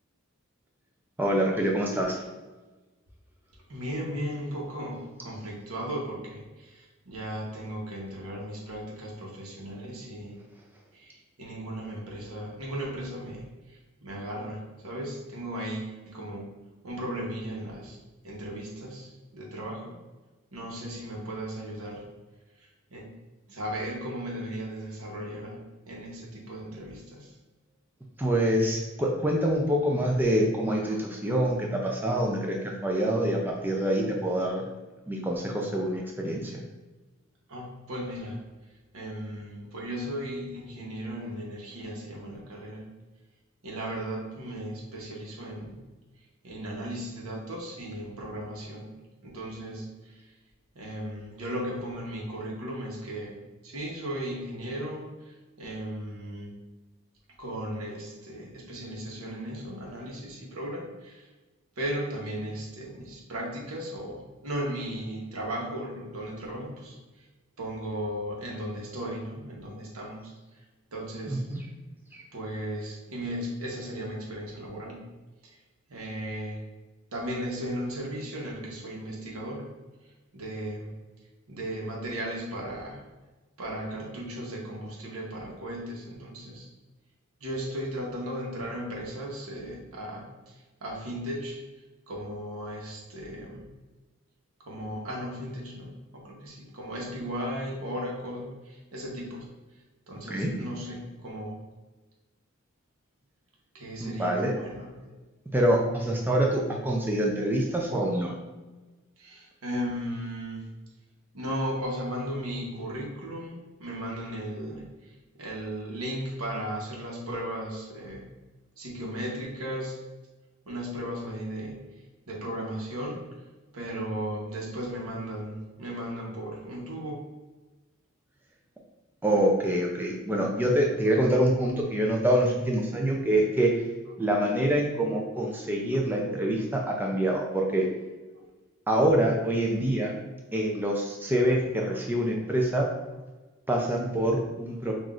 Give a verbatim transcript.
Hola Rogelio, ¿cómo estás? Bien, bien, un poco conflictuado porque ya tengo que entregar mis prácticas profesionales y, y ninguna me empresa, ninguna empresa me, me agarra, ¿sabes? Tengo ahí como un problemilla en las entrevistas de trabajo. No sé si me puedas ayudar en saber cómo me debería de desarrollar en ese tipo de entrevistas. Pues cu- cuéntame un poco más de cómo ha ido la situación, qué te ha pasado, dónde crees que has fallado y a partir de ahí te puedo dar mis consejos según mi experiencia. Ah, pues mira, em, pues yo soy ingeniero en energía, se llama la carrera. Y la verdad me especializo en, en análisis de datos y en programación. Entonces, em, yo lo que pongo en mi currículum es que sí, soy ingeniero em, con este, especialización en eso, análisis y programa, pero también este, mis prácticas o no en mi trabajo, donde trabajo, pues pongo en donde estoy, ¿no? En donde estamos. Entonces, Ujú. pues, y mi ex- esa sería mi experiencia laboral. Eh, También estoy en un servicio en el que soy investigador de, de materiales para, para cartuchos de combustible para cohetes. Entonces, yo estoy tratando de entrar a empresas, eh, a, a fintech, como este, como, ah, no, fintech no, o creo que sí, como S P Y, Oracle, ese tipo. Ok, Entonces, no sé cómo, qué sería lo vale. bueno. Pero, o sea, hasta ahora tú has conseguido entrevistas o aún no. Em, No, o sea, mando mi currículum, me mandan el, el link para hacer las pruebas eh, psicométricas, unas pruebas ahí de, de programación, pero después me mandan, me mandan por un tubo. Ok, ok. Bueno, yo te, te quería contar un punto que yo he notado en los últimos años, que es que la manera en cómo conseguir la entrevista ha cambiado, porque ahora, hoy en día, eh, los C Vs que recibe una empresa pasan por un proceso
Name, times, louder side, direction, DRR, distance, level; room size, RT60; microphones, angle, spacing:
voice 1, 1.2-2.2 28.2-34.6 35.1-36.6 71.3-71.6 100.3-100.5 104.0-104.5 105.5-108.3 129.2-133.8 134.2-137.9 138.9-140.1 140.5-142.9 143.7-144.9, right 1 dB, 10° right, -1 dB, 0.4 m, -26 dB
voice 2, 3.7-10.4 10.9-16.6 16.8-18.0 18.2-20.0 20.5-22.1 22.6-23.0 23.5-25.6 25.9-27.3 30.9-31.0 37.5-38.4 38.9-42.8 43.6-45.8 46.4-48.9 49.2-50.3 50.7-53.3 53.6-56.7 57.4-61.3 61.8-67.0 67.6-70.3 70.9-71.4 72.3-75.1 75.4-75.6 75.9-76.6 77.1-79.6 80.3-80.9 81.5-83.0 83.6-86.7 87.4-90.5 90.8-91.6 92.1-93.7 94.6-99.5 100.1-101.6 103.7-105.1 109.2-110.7 111.3-118.2 118.8-119.9 120.6-121.8 122.3-123.2 123.7-127.2 138.4-138.5 139.6-139.7, equal, 90° right, -2 dB, 1.0 m, -36 dB
5.8 x 2.5 x 2.4 m, 1.2 s
head